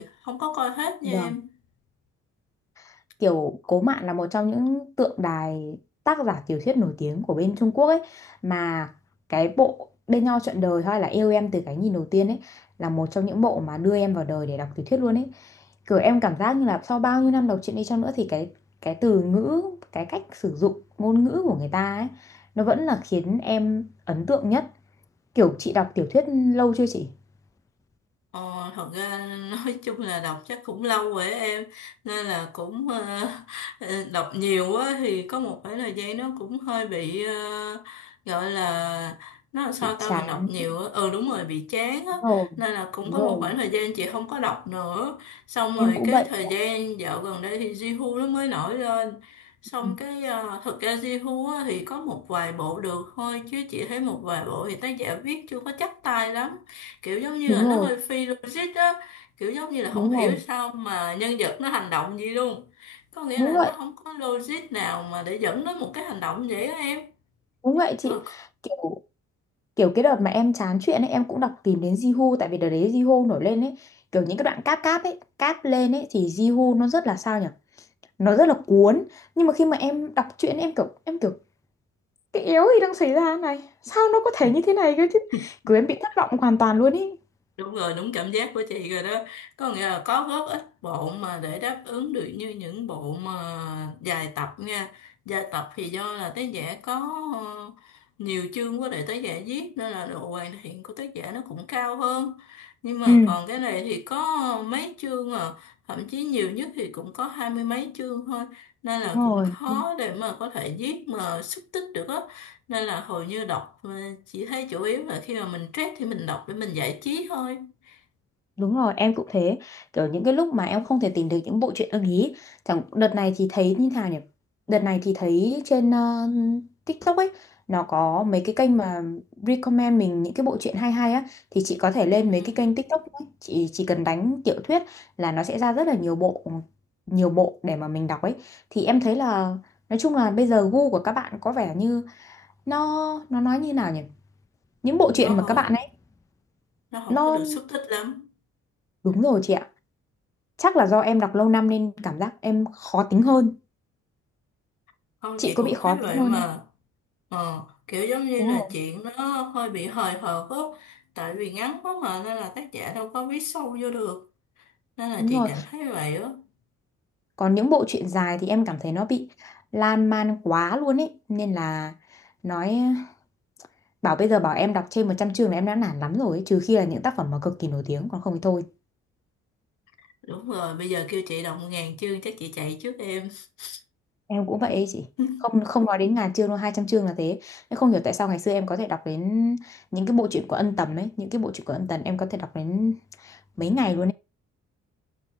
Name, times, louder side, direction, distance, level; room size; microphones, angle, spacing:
voice 1, 0.0-1.5 28.3-67.1 68.0-68.2 84.4-84.5 85.3-85.5 87.6-97.9 98.2-118.0 132.1-132.7 145.1-145.7 146.9-148.3 155.2-156.6 157.3-164.2 165.0-166.5 180.3-183.8 184.7-184.8 185.2-185.4, left 9 dB, 80° left, 1.1 m, -29 dB
voice 2, 3.2-5.8 6.1-8.9 9.3-15.3 15.9-18.5 18.8-24.7 25.4-27.1 39.8-40.5 42.2-42.5 43.1-43.5 45.8-46.5 49.8-50.0 57.5-57.9 59.9-60.4 63.4-63.7 67.6-69.0 69.8-73.8 74.1-77.5 78.2-81.4 82.3-85.3 85.7-87.2 103.1-103.4 109.1-109.8 118.6-124.2 124.7-136.6 137.1-139.6 139.9-142.4 142.7-144.1 144.8-145.9 147.1-147.6 149.0-149.7 150.6-153.6 155.4-156.4 158.4-158.7 165.2-165.5 167.4-171.9 172.4-173.1 174.0-178.7 184.3-185.0 185.5-194.1, left 4 dB, 10° left, 0.4 m, -23 dB
6.6 x 5.4 x 4.0 m
cardioid pair, 90°, 30 cm